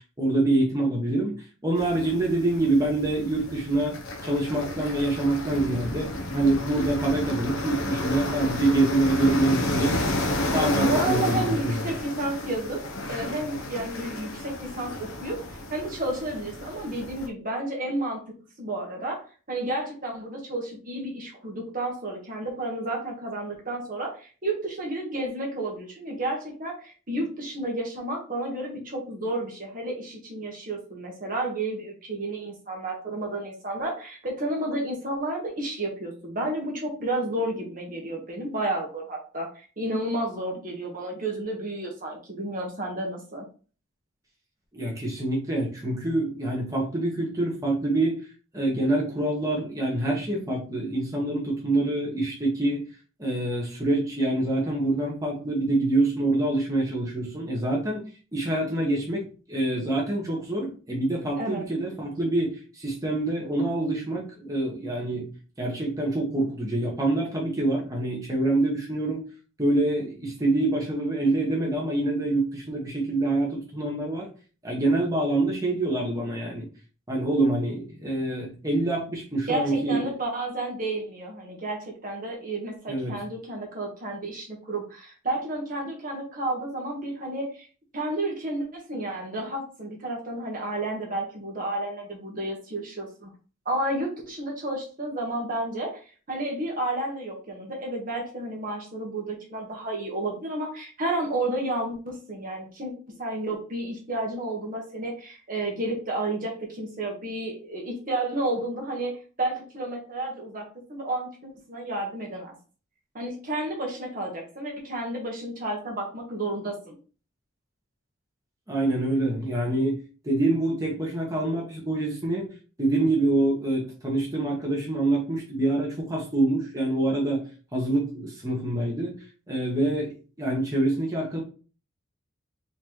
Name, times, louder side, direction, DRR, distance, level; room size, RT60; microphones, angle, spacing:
voice 1, 0.2-1.3 1.6-4.0 4.2-10.0 10.3-11.8 44.7-48.2 48.5-52.9 53.2-58.0 58.3-65.3 65.6-69.2 69.6-74.3 74.6-76.7 77.1-80.1 82.9-83.2 118.7-120.0 120.2-122.5 122.8-127.4 127.7-129.1 129.5-130.1 130.4-131.4, right 2 dB, 15° right, -3 dB, 1.3 m, -26 dB
sound 1, 1.8-17.3, left 1 dB, 85° left, 0.9 m, -31 dB
voice 2, 10.7-12.8 13.1-18.2 18.6-43.4 61.3-61.6 79.5-87.7 87.9-93.3 93.6-102.9 103.2-109.1 109.4-112.5 113.1-116.9, right 1 dB, 40° right, -1 dB, 1.4 m, -31 dB
4.1 x 4.0 x 3.1 m, 0.36 s
head